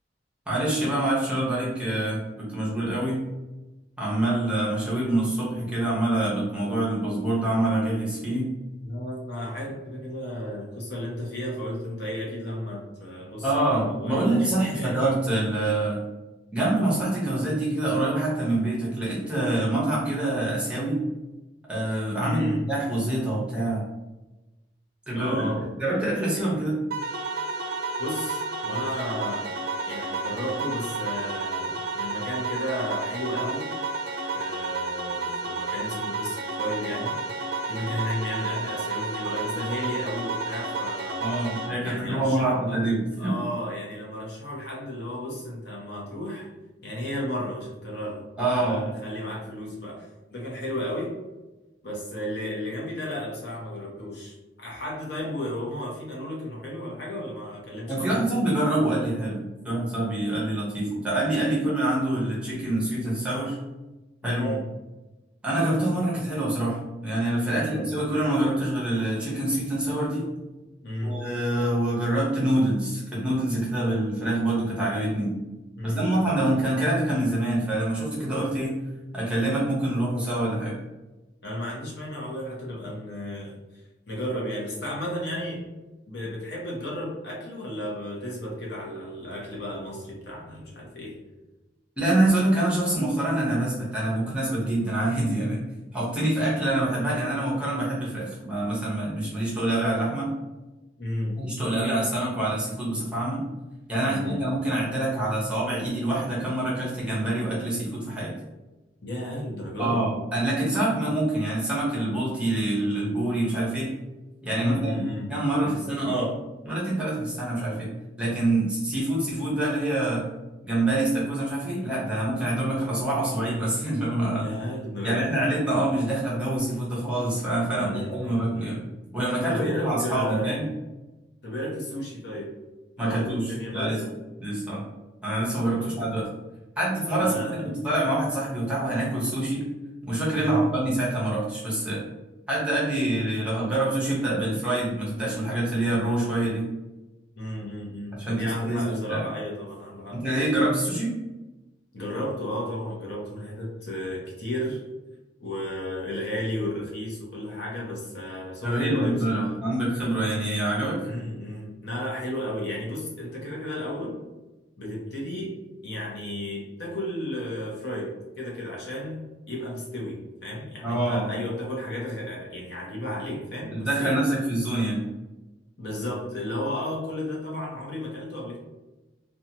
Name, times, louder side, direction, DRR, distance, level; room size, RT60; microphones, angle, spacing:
voice 1, 0.5-3.2 4.0-8.5 13.4-16.0 16.5-21.0 21.7-23.9 25.1-25.5 25.8-26.8 41.2-43.4 48.4-48.9 57.9-63.6 64.2-64.5 65.4-70.2 71.0-75.4 75.8-78.8 79.1-80.8 92.0-95.6 95.9-100.3 101.4-103.4 103.9-108.3 109.8-113.9 114.4-115.0 115.3-116.3 116.6-117.9 118.2-120.2 120.6-124.5 125.0-128.8 129.1-130.7 133.0-134.0 134.4-134.8 135.2-136.3 136.8-139.7 140.1-142.0 142.5-146.7 148.2-149.2 150.1-151.1 158.6-161.0 170.8-171.3 173.7-175.0, right 1 dB, 5° right, -7 dB, 0.8 m, -26 dB
voice 2, 8.8-15.0 22.2-22.6 25.1-25.7 28.0-29.5 29.9-33.7 34.3-37.2 37.7-41.3 41.8-42.8 43.2-46.5 46.8-51.1 51.8-58.2 64.2-64.6 67.5-67.8 70.8-71.1 75.8-76.6 81.4-83.6 84.1-85.6 86.1-91.2 101.0-101.4 104.0-104.4 109.0-110.0 114.5-115.3 115.6-115.7 124.4-125.4 127.7-128.8 129.5-130.5 131.4-132.5 133.0-134.1 135.8-136.1 137.1-137.6 140.4-140.7 147.4-150.2 151.9-154.8 155.4-159.5 161.0-164.2 164.8-165.6 165.8-168.1 168.4-169.2 169.5-174.2 175.8-178.6, left 1 dB, 65° left, -3 dB, 0.7 m, -33 dB
sound 1, 26.9-41.7, right 3 dB, 55° right, 0.4 m, -31 dB
2.7 x 2.3 x 2.8 m, 1.1 s
head